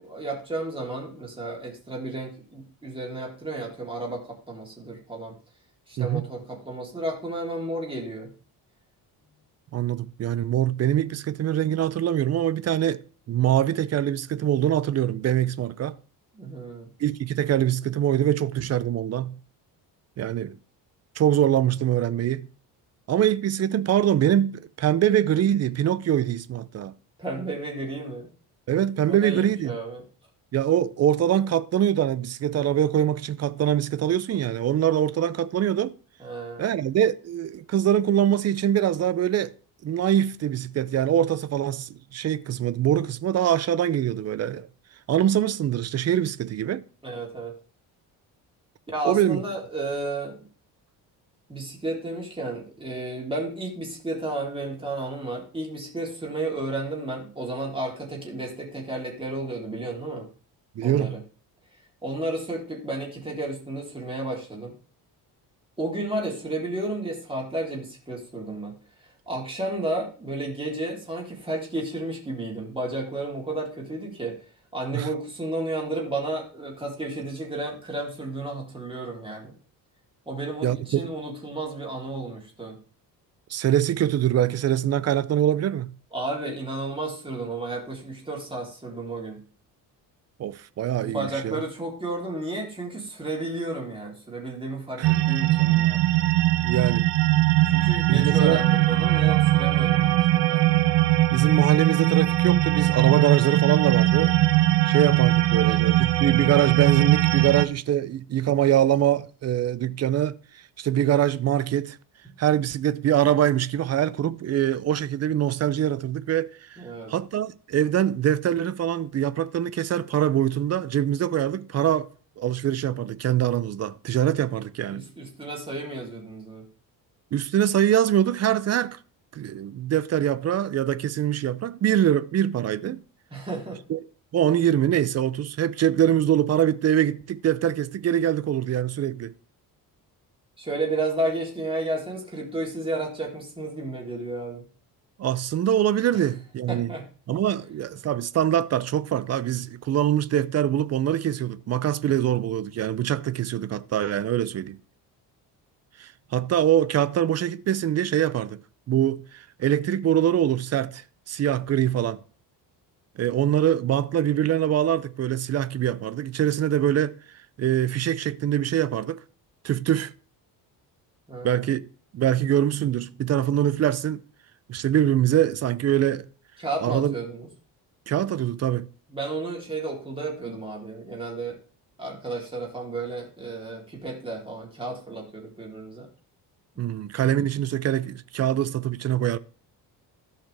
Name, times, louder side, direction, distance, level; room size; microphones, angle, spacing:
voice 1, 0.0-5.3 5.9-8.3 11.1-11.2 16.3-16.9 27.2-28.3 29.1-30.0 36.2-36.6 47.0-47.5 48.9-50.4 51.5-60.2 60.8-61.2 62.0-64.7 65.8-68.7 69.3-74.4 74.7-79.5 80.3-82.8 86.1-89.4 91.0-96.0 97.6-100.2 100.5-100.7 116.8-117.1 124.9-126.6 133.3-133.8 140.6-144.6 146.7-147.0 171.3-171.6 176.6-177.5 179.1-181.6 182.0-186.1, right 2 dB, 15° right, 3.3 m, -32 dB
voice 2, 9.7-13.0 13.3-16.0 17.0-19.4 20.2-20.6 21.2-22.5 23.1-26.9 28.7-29.8 30.5-35.9 36.6-39.5 39.8-44.7 45.1-46.8 49.0-49.4 60.8-61.2 74.9-75.1 80.6-81.0 83.5-85.9 90.4-91.6 95.0-95.1 96.6-97.1 98.1-98.6 101.3-104.4 104.8-110.3 110.8-112.0 112.4-116.5 117.1-122.1 122.4-125.1 127.3-129.0 129.3-133.0 133.9-134.0 134.3-139.3 145.2-146.9 147.3-154.8 156.0-158.6 158.9-161.0 161.3-162.2 163.2-167.1 167.6-169.2 169.6-170.1 171.4-171.9 172.1-174.2 174.7-176.2 176.8-177.2 178.1-178.9 186.8-189.4, right 11 dB, 40° right, 0.6 m, -23 dB
sound 1, 95.0-107.6, right 16 dB, 80° right, 0.7 m, -20 dB
16.5 x 5.8 x 3.4 m
cardioid pair, 140°, 41 cm